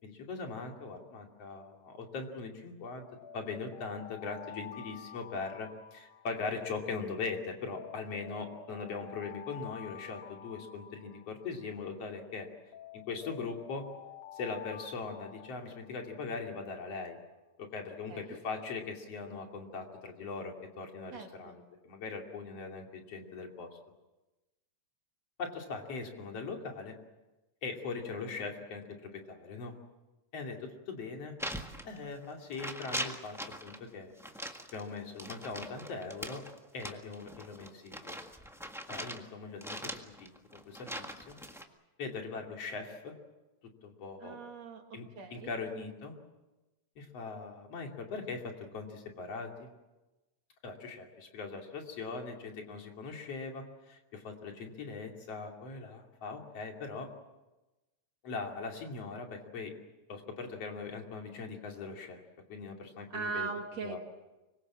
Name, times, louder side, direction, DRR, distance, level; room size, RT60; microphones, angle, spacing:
voice 1, 0.0-3.1 3.3-12.5 12.9-13.9 14.3-17.2 17.6-23.7 25.4-27.0 27.6-28.8 29.1-29.7 30.3-31.4 31.9-33.4 33.6-34.1 34.7-36.4 36.7-38.2 38.9-40.3 40.7-41.4 42.0-43.1 43.8-44.4 44.9-46.1 47.0-49.7 50.6-57.1 58.2-59.7 60.1-62.2 62.5-63.5 63.8-64.0, left 4 dB, 55° left, 2 dB, 3.7 m, -40 dB
Alarm, 3.0-7.2 7.7-12.2 12.7-16.5, left 8 dB, 80° left, 2.9 m, -50 dB
voice 2, 21.1-21.6 44.2-45.5 63.1-64.0, right 4 dB, 60° right, 3 dB, 2.6 m, -40 dB
sound 1, 31.4-32.2 32.5-33.8 34.2-39.2 39.6-41.6, equal, 5° right, 0.4 m, -41 dB
25.0 x 22.5 x 7.5 m, 1.1 s
omnidirectional pair, 3.4 m